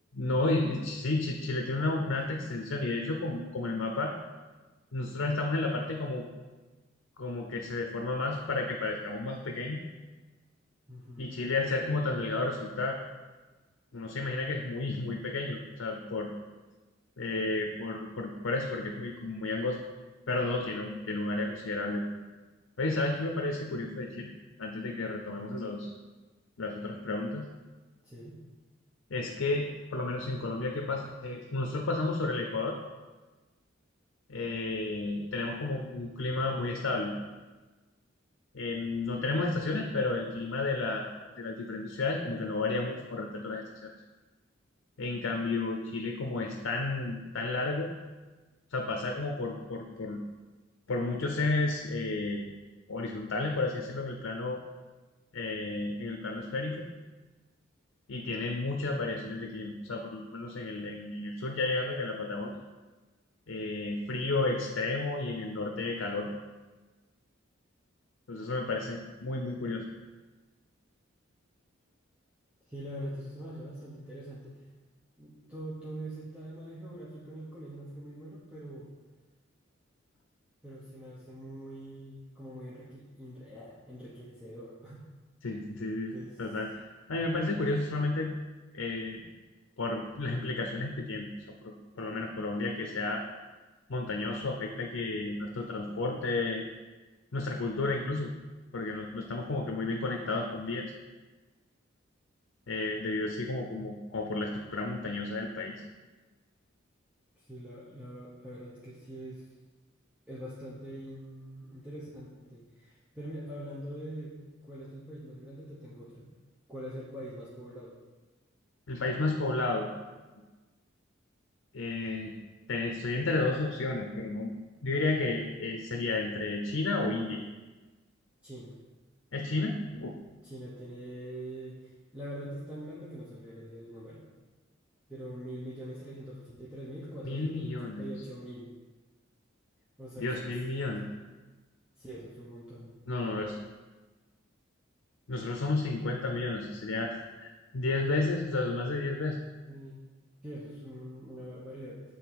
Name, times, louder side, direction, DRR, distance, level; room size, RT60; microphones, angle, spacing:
voice 1, 0.1-4.1 4.9-6.2 7.2-9.8 11.2-13.0 13.9-16.3 17.2-19.8 20.3-22.0 22.8-24.3 24.6-25.9 26.6-27.5 29.1-32.8 34.3-37.1 38.5-41.1 41.4-43.9 45.0-47.9 48.7-50.2 50.9-52.5 52.9-54.6 55.3-56.8 58.1-62.6 63.5-66.3 68.3-69.8 85.4-88.3 88.7-89.2 89.8-91.3 91.6-93.2 93.9-96.6 97.3-98.3 98.7-100.9 102.7-105.8 118.9-119.9 121.7-122.4 122.7-124.5 124.8-127.4 129.3-130.2 137.2-138.1 140.2-141.1 143.1-143.6 145.3-149.4, left 2 dB, 75° left, 1 dB, 0.6 m, -32 dB
voice 2, 10.9-11.4 28.0-28.4 72.7-74.6 75.2-78.9 80.6-85.0 86.1-86.4 107.4-109.4 110.3-114.3 114.6-116.3 116.7-117.9 128.4-128.7 130.4-134.2 135.1-138.7 140.0-140.5 142.0-142.9 149.6-150.0 150.4-152.0, right 1 dB, 5° right, -8 dB, 0.9 m, -43 dB
7.2 x 3.8 x 4.7 m, 1.2 s
head